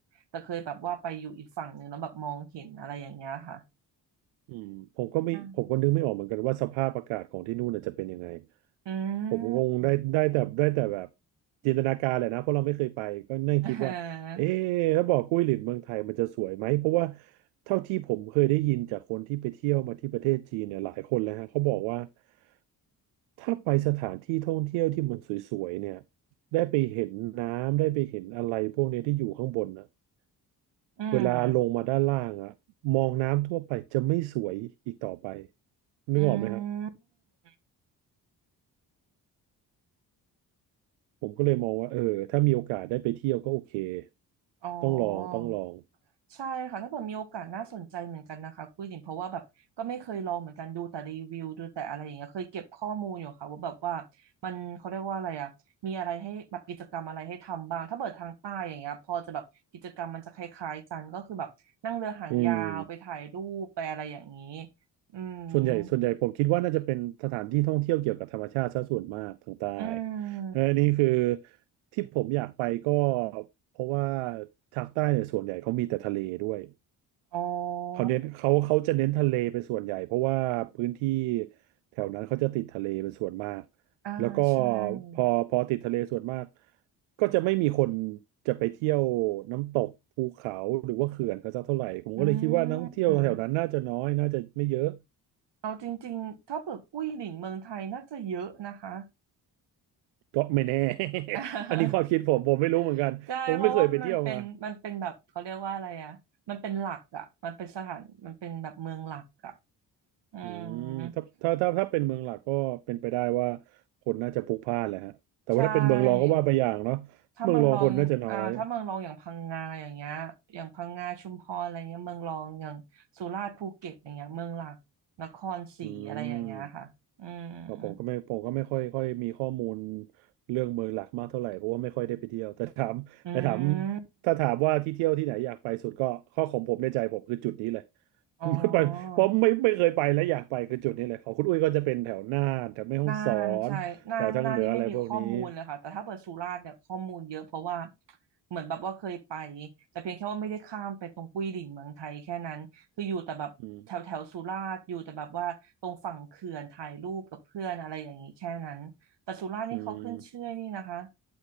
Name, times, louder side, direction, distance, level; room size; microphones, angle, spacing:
voice 1, 0.3-3.6 5.3-5.5 8.8-9.9 13.6-14.5 31.0-31.6 36.1-36.9 37.4-37.5 44.6-45.6 46.3-49.4 49.8-54.1 54.4-55.5 55.8-59.5 59.8-61.5 61.8-64.7 65.1-65.9 69.8-70.5 77.3-78.1 84.0-85.2 92.2-93.4 95.6-99.1 101.3-101.9 103.3-106.2 106.5-109.5 110.3-111.1 115.6-116.4 117.4-124.8 125.2-126.9 127.2-128.0 133.2-134.0 138.4-139.3 143.0-148.2 148.5-153.5 153.9-158.9 159.3-161.1, right 8 dB, 55° right, 1.5 m, -36 dB
voice 2, 4.5-8.4 9.3-11.1 11.6-13.9 14.4-17.3 17.7-22.1 23.4-26.0 26.5-29.9 31.1-32.5 32.8-35.5 36.1-36.6 41.2-44.0 44.8-45.8 62.3-62.8 65.5-70.0 70.5-71.4 71.9-73.5 73.8-76.7 78.0-81.5 82.0-83.6 84.2-86.5 87.2-88.2 88.5-89.9 90.2-95.0 100.3-101.4 101.7-104.4 110.4-113.6 114.1-115.1 115.5-117.1 117.4-118.6 125.8-126.7 127.7-130.1 130.5-133.9 134.2-137.8 138.4-143.9 144.2-145.4 153.6-153.8 159.7-160.2, right 19 dB, 75° right, 0.5 m, -28 dB
11.5 x 3.9 x 3.8 m
hypercardioid pair, 40°, 50 cm